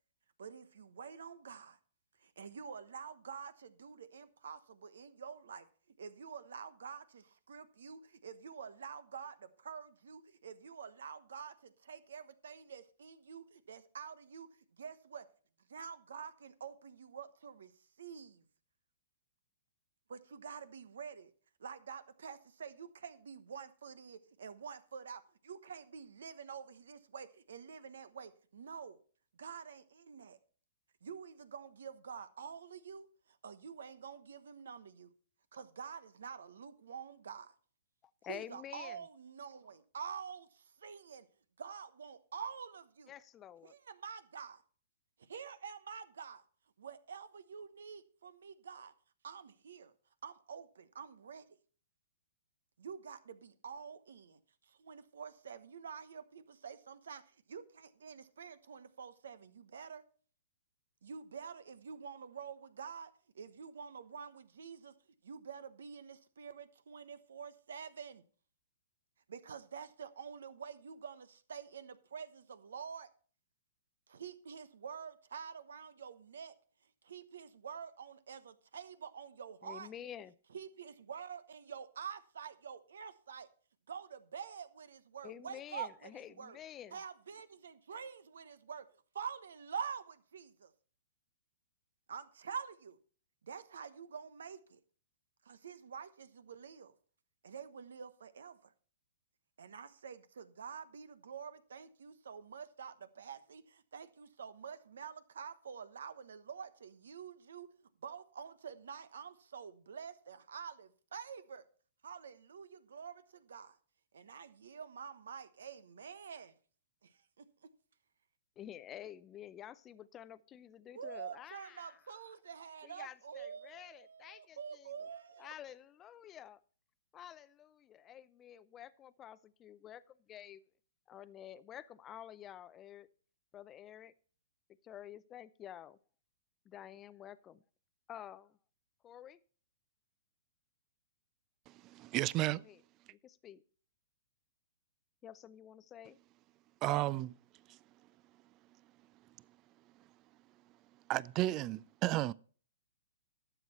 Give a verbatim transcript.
But if you wait on God and you allow God to do the impossible in your life, if you allow God to strip you, if you allow God to purge you, if you allow God to take everything that's in you, that's out of you, guess what? Now God can open you up to receive. But you got to be ready. Like Doctor Pastor say, you can't be one foot in and one foot out. You can't be living over this way and living that way. No, God ain't in that. You either going to give God all of you or you ain't going to give him none of you. Because God is not a lukewarm God. He's Amen. All-knowing, all-seeing. God wants all of you. Yes, Lord. Hear my God. Here am I, God. Whatever you need from me, God, I'm here. I'm open. I'm ready. You got to be all in twenty-four seven. You know, I hear people say sometimes, you can't be in the spirit twenty-four seven. You better. You better, if you want to roll with God, if you want to run with Jesus, you better be in the spirit twenty-four seven. Because that's the only way you're going to stay in the presence of Lord. Keep his word tied around your neck. Keep his word on as a table on your heart. Amen. Keep his word in your eyesight, your earsight. Go to bed with his word. Amen. Wake up with his word. Have visions and dreams with his word. Fall in love with Jesus. I'm telling you, that's how you gonna make it. Because his righteousness will live. And they will live forever. And I say, to God be the glory. Thank you so much, Doctor Patsy. Thank you so much, Malachi, for allowing the Lord to use you both on tonight. I'm so blessed and highly favored. Hallelujah. Glory to God. And I yield my mic. Amen. Yeah, amen. Y'all see what Turn Up Tuesday do to us? Turn Up Tuesday had we got to stay Ooh. ready. Thank you, Jesus. Hallelujah. Hallelujah. Amen. Welcome, Apostle Q. Welcome, Gabe, Arnett. Welcome, all of y'all. Eric, Brother Eric, Victorious. Thank y'all. Diane, welcome. Uh, Corey? Yes, ma'am. Go ahead. You can speak. You have something you want to say? Um, I didn't.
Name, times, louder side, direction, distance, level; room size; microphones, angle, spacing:
voice 1, 0.4-1.8 2.2-5.7 6.0-14.5 14.8-15.2 15.7-17.7 18.0-18.4 20.1-21.3 21.6-29.0 29.4-30.4 31.0-35.1 35.5-37.5 38.3-41.3 41.6-43.1 43.6-44.6 45.2-46.4 46.8-48.9 49.2-49.9 50.2-51.4 52.8-54.4 54.7-60.0 61.0-64.9 65.2-68.2 69.3-73.1 74.1-76.5 77.0-79.9 80.5-83.5 83.9-86.6 86.9-88.8 89.1-90.7 92.1-93.0 93.4-94.8 95.4-96.9 97.4-98.7 99.6-111.6 112.0-113.8 114.1-116.5 117.0-117.5 120.9-125.5, right 7 dB, 75° right, 1.0 m, -47 dB
voice 2, 38.2-39.0 43.1-43.7 79.6-80.3 85.2-87.0 118.6-122.0 122.8-124.9 125.4-126.6 127.1-130.6 131.1-133.1 133.5-134.1 134.8-136.0 136.7-137.6 138.1-138.6 139.0-139.4 142.6-142.8 143.1-143.6 145.2-146.2, left 10 dB, 25° left, 0.5 m, -50 dB
voice 3, 141.7-142.6 146.8-147.4 147.7-147.8 151.1-152.3, right 17 dB, 35° right, 0.4 m, -33 dB
12.0 x 8.0 x 4.2 m
hypercardioid pair, 130°, 0 cm